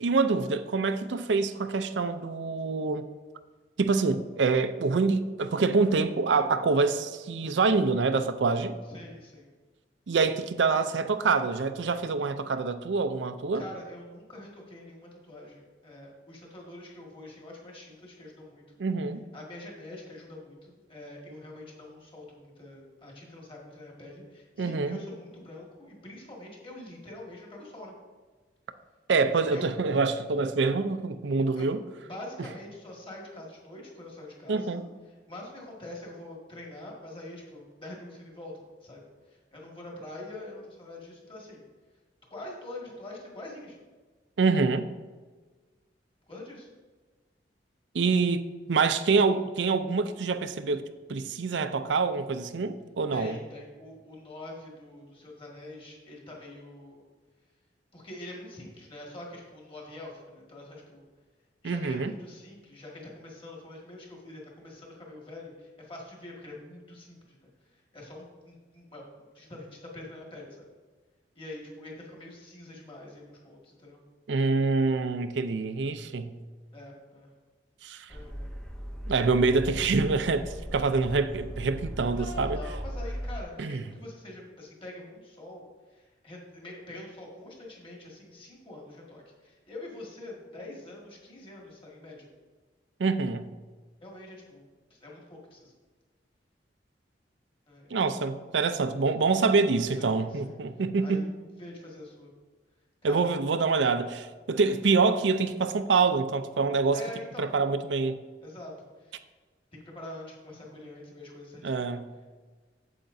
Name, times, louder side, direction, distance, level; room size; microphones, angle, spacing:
voice 1, 0.0-3.0 3.8-8.8 10.1-13.6 18.8-19.2 24.6-25.0 29.1-31.8 34.5-34.8 44.4-44.8 47.9-48.4 48.7-50.8 51.1-53.4 61.6-62.1 74.3-76.3 77.8-78.1 79.1-82.6 83.6-83.8 93.0-93.4 97.9-101.3 103.0-107.0 107.4-108.2 111.6-112.1, right 4 dB, 75° right, 0.5 m, -26 dB
voice 2, 8.9-9.5 13.5-18.6 19.3-27.9 29.5-29.7 31.6-31.7 32.0-34.8 35.1-38.5 38.8-41.6 42.3-43.8 44.6-44.7 46.3-46.7 53.1-57.0 57.9-61.0 61.6-70.7 71.3-74.0 76.7-77.3 78.1-78.5 82.2-92.3 94.0-95.7 97.7-97.9 99.9-102.3 103.0-103.3 106.9-107.5 108.4-109.2 109.7-111.8, left 1 dB, 30° left, 1.8 m, -45 dB
sound 1, 78.1-83.4, equal, 5° left, 0.6 m, -38 dB
8.7 x 7.5 x 2.7 m
head